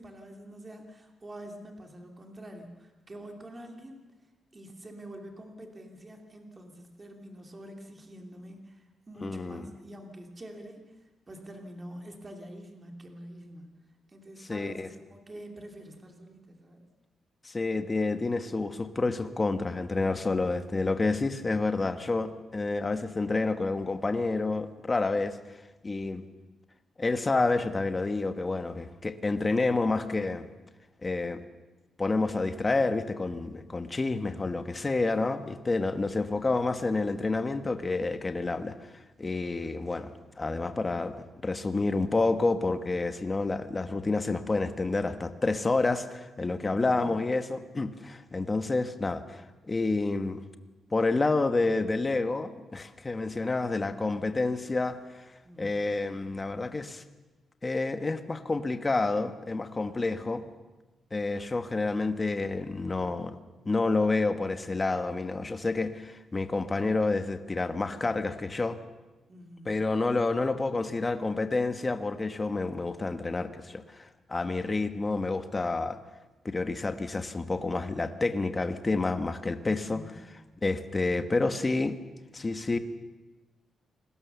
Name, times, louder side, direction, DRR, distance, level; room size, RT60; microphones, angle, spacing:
voice 1, 0.0-4.0 4.5-10.9 11.3-13.8 14.1-16.9 46.6-47.3 55.4-55.8 69.3-69.8 79.6-80.1, right 1 dB, 20° right, 3 dB, 2.8 m, -46 dB
voice 2, 9.2-9.7 14.5-14.9 17.4-25.4 25.8-26.2 27.0-30.5 31.0-31.4 32.0-38.7 39.2-50.4 50.9-55.3 55.6-57.0 57.6-60.4 61.1-63.4 63.6-68.8 69.6-76.0 76.4-80.0 80.6-82.0 82.3-82.8, left 3 dB, 20° left, 9 dB, 1.2 m, -29 dB
28.5 x 20.0 x 7.0 m, 1.1 s
wide cardioid pair, 175°, 0 cm